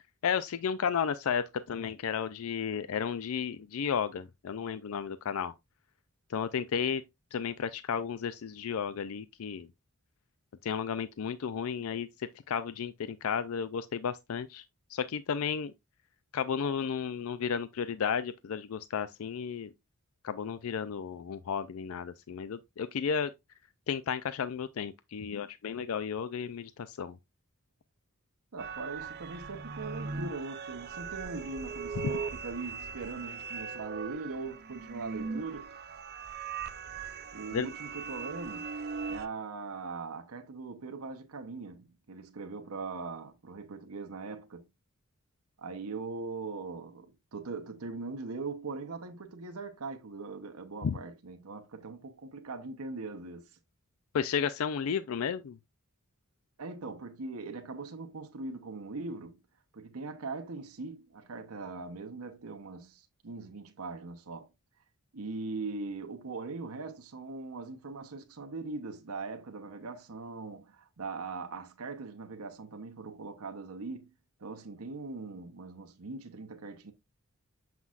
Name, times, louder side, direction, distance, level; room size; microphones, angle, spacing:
voice 1, 0.2-5.5 6.3-7.0 7.3-9.7 10.6-14.6 14.9-15.7 16.3-19.7 20.2-23.3 23.9-27.2 37.5-37.7 50.8-51.0 54.1-55.6, left 7 dB, 70° left, 0.4 m, -33 dB
voice 2, 28.5-35.8 37.3-38.7 39.1-44.7 45.6-53.6 56.6-59.4 59.7-64.5 65.1-74.1 74.4-76.9, right 3 dB, 80° right, 0.9 m, -41 dB
sound 1, 28.6-39.3, right 5 dB, 45° right, 0.6 m, -39 dB
7.2 x 5.9 x 2.4 m
head